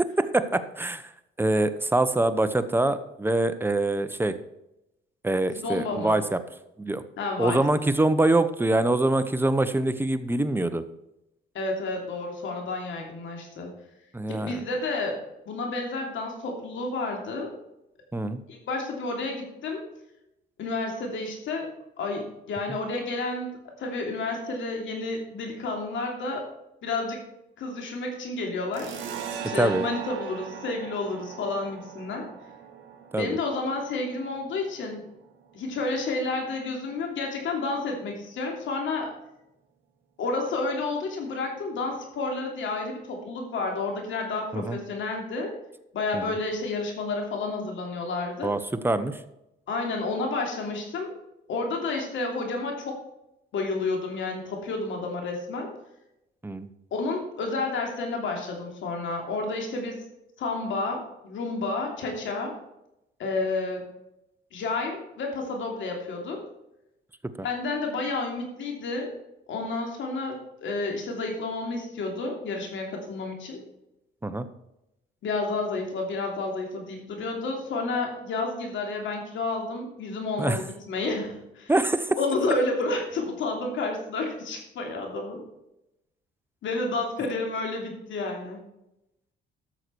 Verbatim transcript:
Ee, salsa, bachata ve e, şey e, işte Kizomba mı? vals yapmış. Yok. Ha, O Vice. zaman kizomba yoktu. Yani o zaman kizomba şimdiki gibi bilinmiyordu. Evet evet, doğru, sonradan yaygınlaştı. Ya Yani. bizde de buna benzer bir dans topluluğu vardı. Hı. İlk başta bir oraya gittim. Üniversitede işte. Ay, yani oraya gelen tabii üniversiteli yeni delikanlılar da birazcık kız düşürmek için geliyorlar. E İşte tabii. manita buluruz, sevgili oluruz falan gibisinden. Benim de Tabii. o zaman sevgilim olduğu için hiç öyle şeylerde gözüm yok. Gerçekten dans etmek istiyorum. Sonra orası öyle olduğu için bıraktım. Dans sporları diye ayrı bir topluluk vardı. Oradakiler daha Hı hı. profesyoneldi. Hı Baya hı. böyle işte yarışmalara falan hazırlanıyorlardı. Aa, süpermiş. Aynen, ona başlamıştım. Orada da işte hocama çok bayılıyordum, yani tapıyordum adama resmen. Hı. Onun özel derslerine başladım sonra. Orada işte biz samba, rumba, cha-cha, e, jive ve pasadoble yapıyorduk. Süper. Benden de bayağı ümitliydi. Ondan sonra e, işte zayıflamamı istiyordu yarışmaya katılmam için. Hı hı. Biraz daha zayıfla, biraz daha zayıfla deyip duruyordu. Sonra yaz girdi araya, ben kilo aldım. Yüzüm olmadı gitmeyi. Onu da öyle bıraktım. Utandım karşısına öyle çıkmaya adamın. Benim de dans kariyerim öyle bitti yani.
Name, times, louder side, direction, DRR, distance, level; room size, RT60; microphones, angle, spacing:
voice 1, 0.3-1.0 1.4-4.3 5.2-6.4 6.8-7.0 7.4-10.8 14.1-14.6 18.1-18.4 29.5-29.9 33.1-33.4 44.5-44.8 46.1-46.3 48.4-48.6 48.8-49.2 56.4-56.7 74.2-74.5 80.4-80.6 81.7-82.2, right 2 dB, 10° right, 10 dB, 0.9 m, -24 dB
voice 2, 5.5-6.2 7.2-7.6 11.5-13.7 14.3-15.2 15.5-17.5 18.5-19.8 20.6-21.7 22.0-26.4 26.8-27.2 27.6-28.9 29.4-32.2 33.1-35.0 35.5-39.1 40.2-45.5 45.9-48.5 49.7-51.1 51.5-52.9 53.5-55.7 56.9-60.0 60.4-62.5 63.2-63.8 64.5-66.4 67.4-69.1 69.5-73.6 75.2-81.7 82.2-85.4 86.6-88.6, left 3 dB, 75° left, 1 dB, 3.0 m, -30 dB
sound 1, 28.7-35.9, right 8 dB, 75° right, 2.2 m, -40 dB
12.5 x 6.7 x 4.7 m, 0.88 s
cardioid pair, 90°, 20 cm